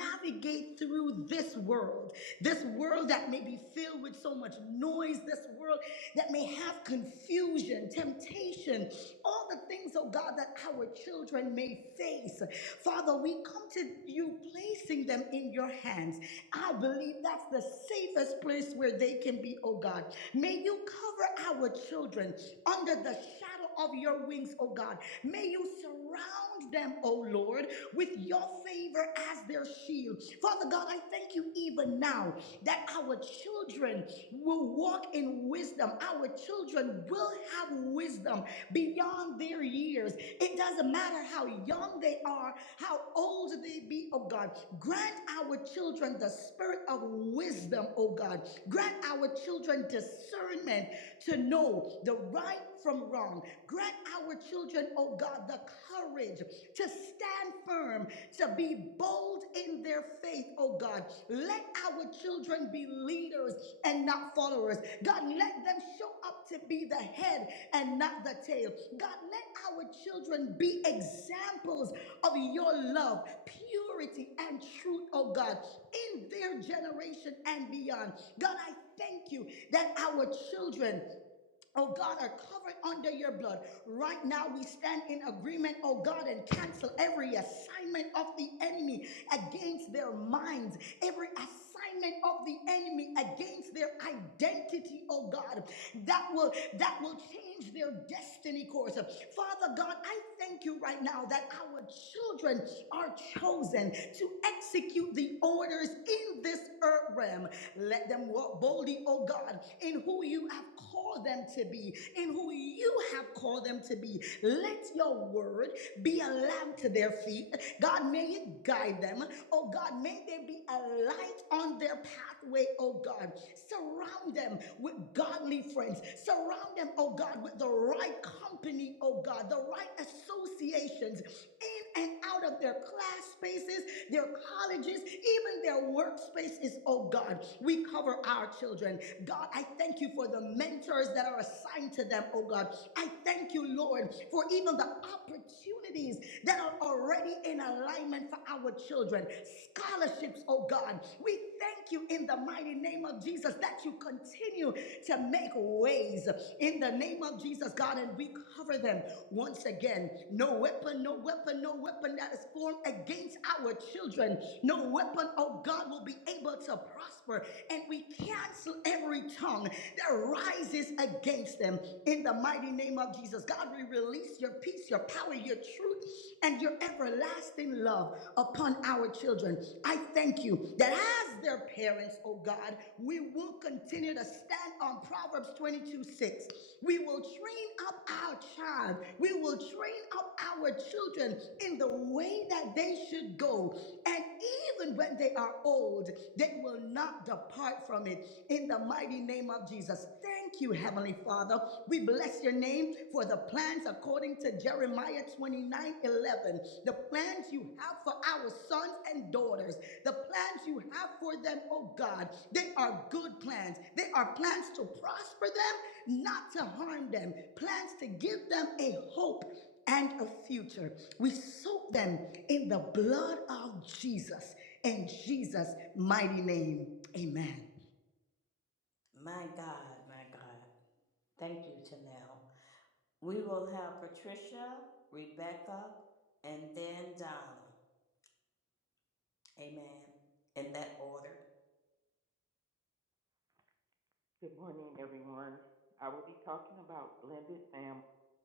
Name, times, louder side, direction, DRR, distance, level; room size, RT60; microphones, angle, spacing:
voice 1, 0.0-81.0 81.7-219.3 219.9-222.2 222.5-226.9 227.1-227.7, left 5 dB, 55° left, 11 dB, 0.4 m, -36 dB
voice 2, 229.1-230.6 231.4-232.8 233.2-234.8 235.1-235.9 236.4-237.7 239.6-240.1 240.6-241.4, left 1 dB, 15° left, 4 dB, 0.9 m, -46 dB
voice 3, 244.4-245.7 246.0-248.0, right 2 dB, 15° right, 7 dB, 0.4 m, -49 dB
6.2 x 5.1 x 5.8 m, 1.2 s
head